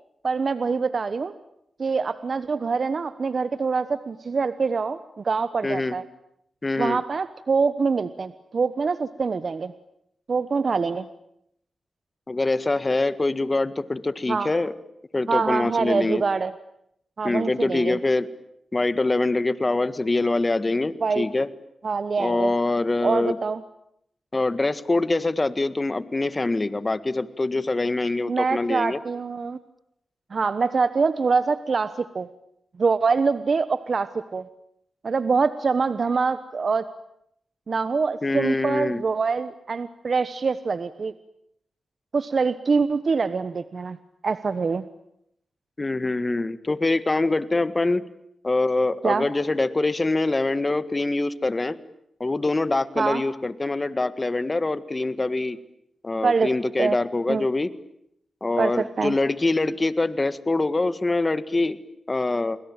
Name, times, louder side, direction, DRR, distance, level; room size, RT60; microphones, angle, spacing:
voice 1, 0.2-1.3 1.8-5.0 5.2-6.0 6.8-9.7 10.3-11.1 14.3-14.5 15.3-16.5 17.2-18.0 21.0-21.3 21.8-22.5 23.0-23.6 28.3-29.6 30.3-32.3 32.8-34.5 35.0-36.8 37.7-41.1 42.1-44.0 44.2-44.8 49.0-49.3 53.0-53.2 56.2-56.5 56.8-57.0 57.3-57.5 58.6-59.2, right 4 dB, 60° right, 13 dB, 1.1 m, -24 dB
voice 2, 5.6-6.0 6.6-7.0 12.3-14.7 15.1-16.2 17.2-18.3 18.7-21.5 22.2-23.4 24.3-29.0 38.2-39.0 45.8-48.0 48.4-51.8 52.2-55.6 56.0-57.7 58.4-61.8 62.1-62.6, left 2 dB, 35° left, 14 dB, 1.7 m, -24 dB
29.5 x 21.0 x 9.1 m, 0.76 s
cardioid pair, 55°, 0 cm